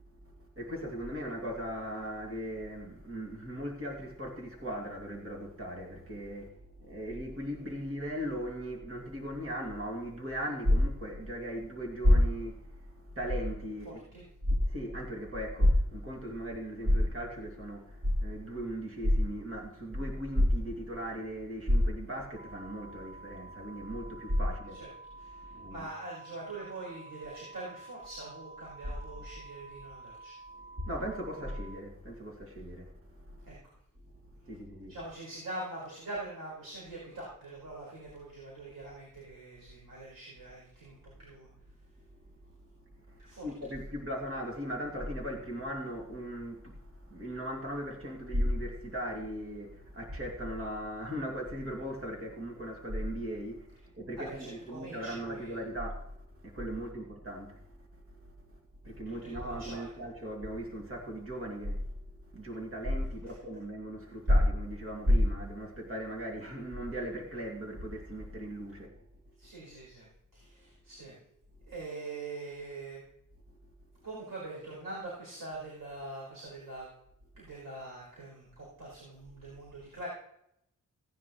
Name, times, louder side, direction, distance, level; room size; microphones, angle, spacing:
voice 1, 0.2-14.0 14.5-24.8 25.5-25.9 30.8-33.4 34.4-34.9 43.1-57.8 58.2-58.6 58.8-61.9 62.3-68.9, equal, 40° right, 2.6 m, -34 dB
voice 2, 13.8-14.2 24.7-24.9 25.1-30.3 33.4-33.5 34.9-41.5 43.2-43.5 54.2-55.5 59.0-59.8 63.2-63.3 69.4-71.2 71.7-73.0 74.0-76.9 77.4-80.1, right 2 dB, 80° right, 4.9 m, -44 dB
sound 1, 22.3-31.8, right 3 dB, 25° right, 1.3 m, -50 dB
17.0 x 10.0 x 3.2 m
cardioid pair, 70°, 33 cm